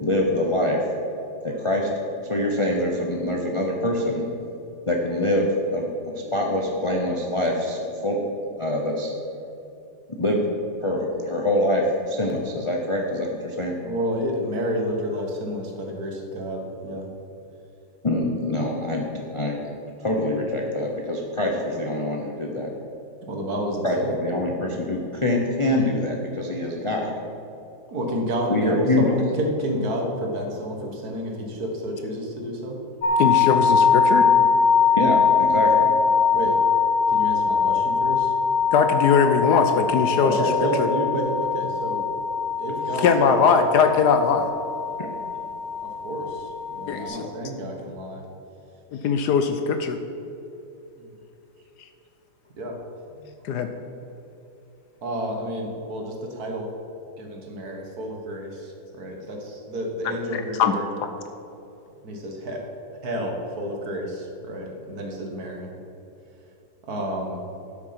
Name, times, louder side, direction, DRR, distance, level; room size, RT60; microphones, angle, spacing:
voice 1, 0.0-0.8 1.4-1.9 2.2-4.3 4.9-8.2 8.6-9.1 10.2-10.5 10.8-13.7 18.0-19.7 20.0-22.7 23.8-27.2 28.5-29.1 35.0-35.9, left 1 dB, 35° left, 0 dB, 0.5 m, -25 dB
voice 2, 13.8-17.1 23.2-24.2 27.9-32.8 36.3-36.6 37.1-38.3 40.2-42.1 42.6-43.4 45.8-48.3 52.6-52.8 53.1-53.2 55.0-56.7 57.2-60.9 62.0-62.6 63.0-65.7 66.8-67.4, equal, 55° right, 1 dB, 1.8 m, -29 dB
sound 1, 33.0-47.0, left 6 dB, 90° left, 1.9 m, -22 dB
voice 3, 33.2-34.3 38.7-40.9 43.0-44.5 46.9-47.3 48.9-50.0 53.4-53.7 60.3-60.8, left 6 dB, 70° left, 7 dB, 1.1 m, -21 dB
12.0 x 6.2 x 5.8 m, 2.8 s
omnidirectional pair, 2.0 m